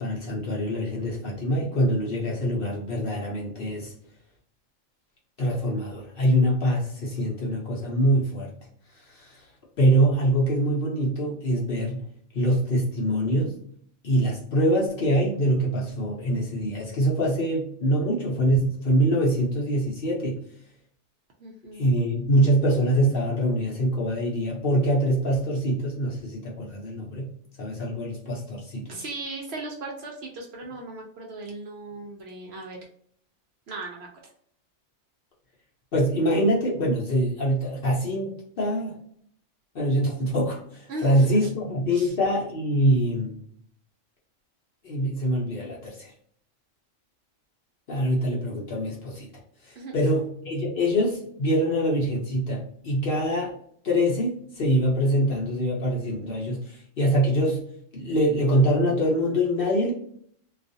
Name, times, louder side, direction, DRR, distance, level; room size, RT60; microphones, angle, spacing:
voice 1, 0.0-3.9 5.4-8.5 9.1-9.4 9.8-12.0 12.3-13.6 14.0-20.5 21.8-27.3 27.6-29.0 35.9-39.0 39.7-43.4 44.8-46.1 47.9-49.3 49.6-53.5 53.8-57.6 57.9-59.9, equal, 55° left, -3 dB, 0.7 m, -24 dB
voice 2, 21.4-21.9 28.9-32.8 33.7-34.3 40.9-41.5 41.9-42.2 49.8-50.0, right 2 dB, 65° right, 0 dB, 0.7 m, -37 dB
2.4 x 2.3 x 2.6 m, 0.63 s
omnidirectional pair, 1.4 m